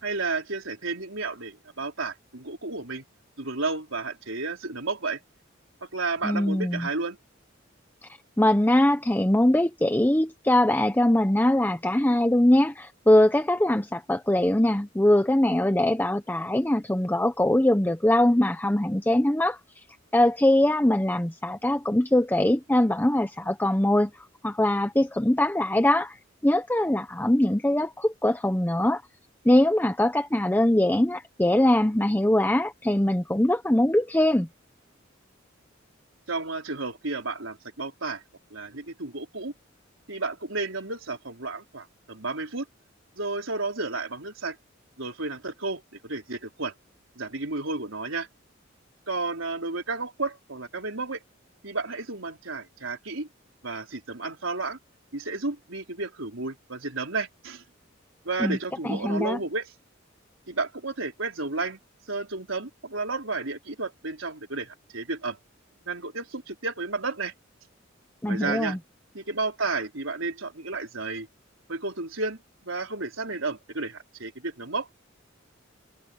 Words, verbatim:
hay là chia sẻ thêm những mẹo để bao tải thùng gỗ cũ của mình dùng được lâu và hạn chế sự nấm mốc vậy? Hoặc là bạn đang muốn biết cả Ừm. hai luôn? Mình á, thì muốn biết chỉ cho bạn cho mình á, là cả hai luôn nhé, vừa cái cách làm sạch vật liệu nè, vừa cái mẹo để bảo tải nè, thùng gỗ cũ dùng được lâu mà không hạn chế nấm mốc. Đôi khi á, mình làm sạch á, cũng chưa kỹ nên vẫn là sợ còn mùi hoặc là vi khuẩn bám lại đó, nhất á, là ở những cái góc khuất của thùng nữa. Nếu mà có cách nào đơn giản á, dễ làm mà hiệu quả thì mình cũng rất là muốn biết thêm. Trong ờ, trường hợp khi mà bạn làm sạch bao tải hoặc là những cái thùng gỗ cũ thì bạn cũng nên ngâm nước xà phòng loãng khoảng tầm ba mươi phút, rồi sau đó rửa lại bằng nước sạch, rồi phơi nắng thật khô để có thể diệt được khuẩn, giảm đi cái mùi hôi của nó nha. Còn ờ, đối với các góc khuất hoặc là các vết mốc ấy thì bạn hãy dùng bàn chải chà kỹ và xịt giấm ăn pha loãng thì sẽ giúp đi cái việc khử mùi và diệt nấm này. Và để Ừm, cho cách thùng này gỗ hay nó lâu đó. mục ấy thì bạn cũng có thể quét dầu lanh, sơn chống thấm hoặc là lót vải địa kỹ thuật bên trong để có thể hạn chế việc ẩm, ngăn gỗ tiếp xúc trực tiếp với mặt đất này. Mình Ngoài hiểu ra rồi. nha, thì cái bao tải thì bạn nên chọn những cái loại giày, phơi khô thường xuyên và không để sát nền ẩm để có thể hạn chế cái việc nấm mốc.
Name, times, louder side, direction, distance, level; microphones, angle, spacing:
voice 1, 0.0-3.0 3.4-5.2 5.8-7.2 36.3-38.2 38.5-39.5 40.1-42.7 43.1-44.6 45.0-46.7 47.2-48.3 49.1-51.2 51.6-53.3 53.6-54.8 55.1-57.6 58.2-59.7 60.5-61.8 62.1-65.4 65.9-67.3 68.3-68.8 69.1-71.3 71.7-74.9, right 3 dB, 90° right, 4.2 m, -32 dB
voice 2, 6.2-6.9 8.0-8.1 8.4-19.6 20.1-29.0 29.4-34.5 58.4-58.6 58.8-59.4 68.2-68.8, left 1 dB, 10° left, 0.8 m, -22 dB
head